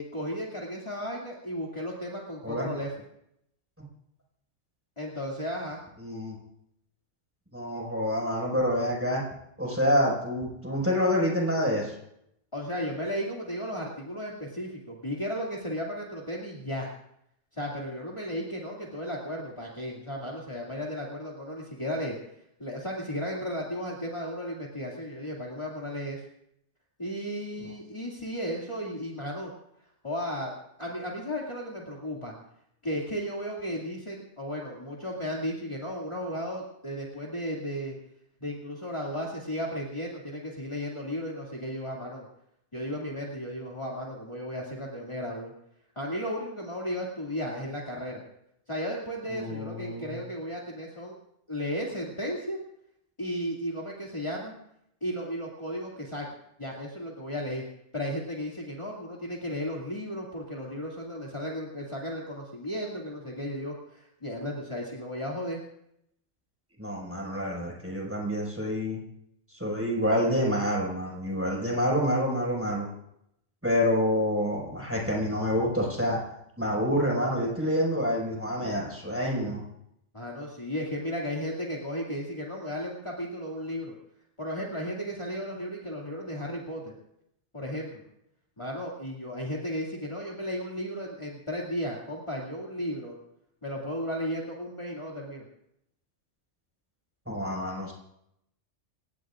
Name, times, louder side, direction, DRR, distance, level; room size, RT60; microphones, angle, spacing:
voice 1, 0.0-2.9 5.0-5.8 12.5-16.9 17.5-22.2 22.6-26.2 27.0-29.5 30.0-32.3 32.8-38.0 38.4-42.3 42.7-45.5 46.0-48.2 48.7-51.2 51.5-52.6 53.2-54.5 55.0-56.3 56.6-57.6 57.9-65.6 80.1-83.9 84.4-86.9 87.5-88.0 88.6-93.1 93.6-95.4, equal, 25° left, -4 dB, 2.6 m, -34 dB
voice 2, 6.0-6.4 7.5-9.2 9.6-12.0 27.6-27.7 49.3-50.2 66.8-69.0 69.5-72.9 73.6-76.2 76.6-79.6 97.3-97.9, equal, 10° right, -2 dB, 5.5 m, -27 dB
28.5 x 17.0 x 2.5 m, 0.76 s
omnidirectional pair, 1.2 m